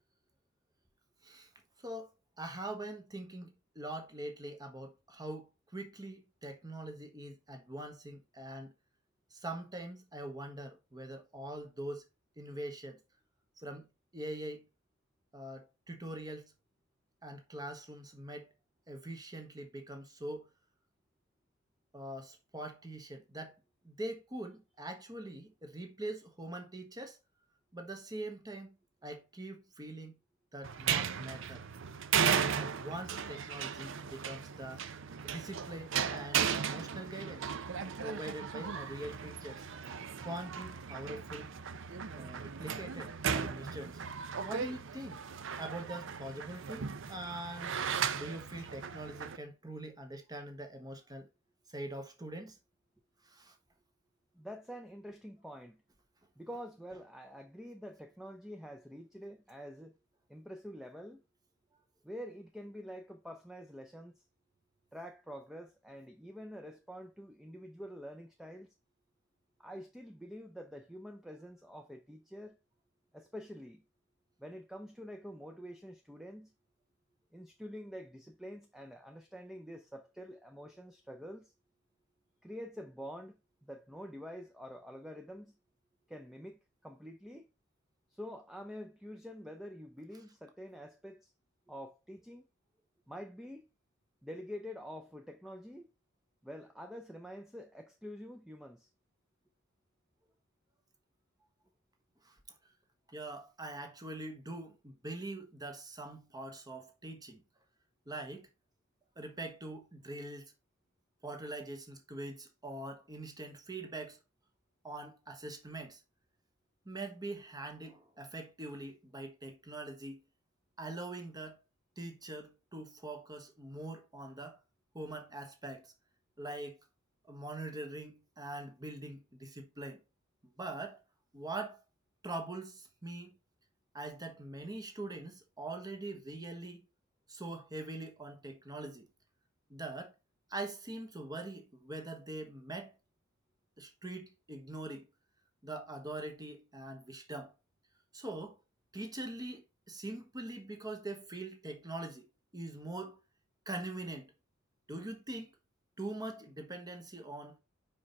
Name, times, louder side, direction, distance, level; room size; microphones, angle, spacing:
voice 1, 1.8-8.7 9.3-12.0 12.4-13.0 13.6-13.9 14.1-14.7 15.3-16.5 17.2-18.5 18.9-20.5 21.9-23.6 23.8-27.2 27.7-28.8 29.0-30.2 30.5-31.6 32.2-34.8 35.2-37.5 38.0-39.6 40.2-41.5 42.1-44.0 44.4-45.2 45.6-47.7 48.1-51.3 51.7-52.6 53.2-53.6 102.2-102.4 103.1-107.4 108.1-108.5 109.2-110.5 111.2-114.2 114.8-116.0 116.8-120.2 120.8-121.6 122.0-124.6 124.9-125.9 126.4-126.8 127.3-130.0 130.4-131.0 131.3-131.8 132.2-133.4 133.9-136.8 137.3-139.1 139.7-140.1 140.5-142.9 143.8-145.1 145.6-147.5 148.1-148.6 148.9-152.3 152.5-153.2 153.7-154.3 154.9-155.5 156.0-157.6, right 1 dB, 20° right, 1.2 m, -43 dB
sound 1, 30.6-49.4, right 7 dB, 65° right, 0.6 m, -36 dB
voice 2, 54.3-55.8 56.4-60.0 60.3-61.2 62.0-64.2 64.9-68.7 69.6-72.6 73.1-73.8 74.4-76.5 77.3-81.5 82.4-83.4 83.6-85.5 86.1-87.5 88.1-91.3 91.7-92.4 93.1-93.7 94.2-95.9 96.4-98.9, equal, ahead, 0.6 m, -47 dB
5.3 x 5.0 x 4.2 m
head